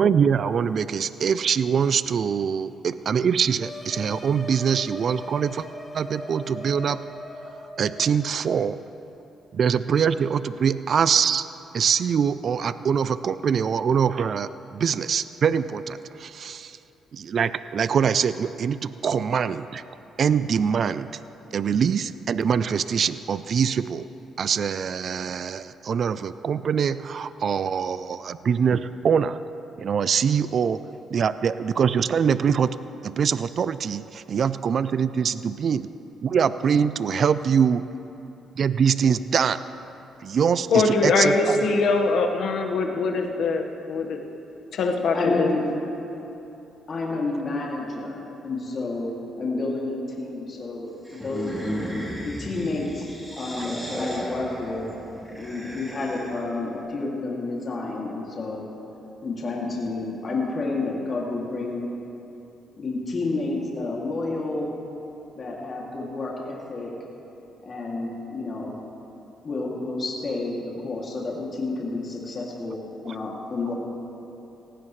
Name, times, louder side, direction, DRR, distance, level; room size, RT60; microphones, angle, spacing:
voice 1, 0.0-5.7 5.9-7.0 7.8-8.8 9.5-11.4 11.7-16.8 17.1-19.8 20.2-21.1 21.5-24.1 24.4-29.4 29.8-30.8 31.1-32.7 33.0-35.9 36.2-37.8 38.6-39.6 40.2-41.6 53.6-53.7 73.1-73.2, right 7 dB, 55° right, 14 dB, 0.4 m, -23 dB
sound 1, 3.6-8.1, left 1 dB, 10° left, 2.6 m, -39 dB
voice 2, 40.7-44.2 44.7-45.5, left 3 dB, 70° left, 3 dB, 1.4 m, -22 dB
voice 3, 45.1-45.7 46.9-51.7 52.2-54.9 55.4-58.6 59.2-61.9 62.8-64.7 65.4-66.9 67.6-68.8 69.4-73.7, left 3 dB, 45° left, -3 dB, 2.6 m, -30 dB
sound 2, 51.0-56.5, equal, 5° right, 3.6 m, -34 dB
18.0 x 16.0 x 3.2 m, 3.0 s
cardioid pair, 90°, 0 cm